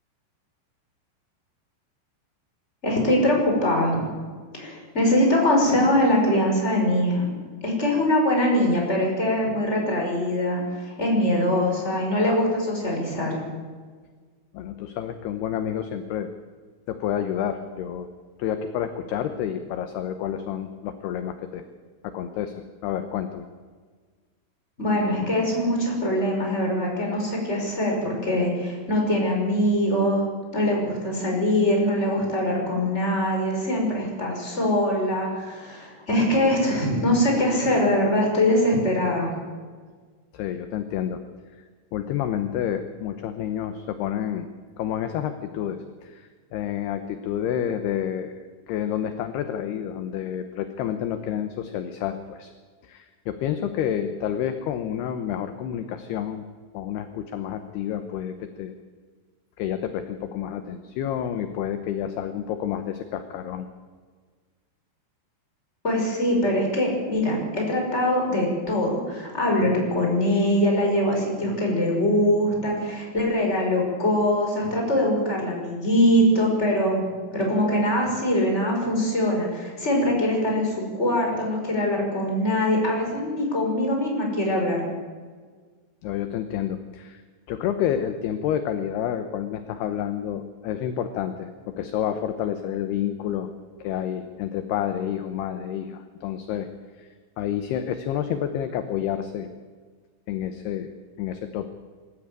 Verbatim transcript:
Estoy preocupado. Necesito consejos en la crianza de mi hija. Es que es una buena niña, pero es que es muy retraída, es miedosa y no le gusta socializar. Bueno, tú sabes que un buen amigo siempre te puede ayudar. Yo estoy aquí para escucharte y para saber cuáles son los problemas que te acontecen. A ver, cuéntame. Bueno, es que son muchos problemas, de verdad que no sé qué hacer porque no tiene amigos, no le gusta salir, no le gusta hablar con nadie, siempre está sola. Es que esto- no sé qué hacer, de verdad, estoy desesperada. Sí, yo te entiendo. Últimamente muchos niños se ponen como en esas actitudes, en actitudes de que donde están retraídos, donde prácticamente no quieren socializar, pues. Yo pienso que tal vez con una mejor comunicación, con una escucha más activa, puede que te, que ella te preste un poco más de atención y puede que ella salga un poco más de ese cascarón. Pues sí, pero es que, mira, he tratado de todo. Hablar con ella, la llevo a sitios que le gustan, le regalo cosas, trato de buscarle amiguitos, pero, pero como que nada sirve, nada funciona. Siempre quiere estar en su cuarto, no quiere hablar con nadie, a veces ni conmigo misma quiere hablar. Yo, yo te entiendo. Yo creo que el tiempo de calidad del cual me estás hablando es importante, porque eso va a fortalecer el vínculo que hay entre padre, hijo, madre, hija. Entonces, ahí sí- sí uno siempre tiene que apoyarse en ese, en ese top.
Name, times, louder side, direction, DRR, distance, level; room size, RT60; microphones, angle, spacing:
voice 1, 2.8-4.0 4.5-7.3 7.6-13.4 24.8-30.2 30.5-39.3 65.8-77.1 77.3-84.9, left 1 dB, 15° left, 0 dB, 5.7 m, -23 dB
voice 2, 14.5-16.3 16.9-18.1 18.4-21.6 22.0-22.5 22.8-23.5 40.3-41.2 41.9-44.5 44.8-52.5 52.8-56.5 56.7-58.7 59.6-63.7 86.0-87.2 87.5-93.5 93.8-96.7 97.0-97.1 97.4-99.5 100.3-101.7, left 10 dB, 75° left, 8 dB, 2.6 m, -29 dB
25.5 x 14.0 x 9.0 m, 1.5 s
omnidirectional pair, 5.8 m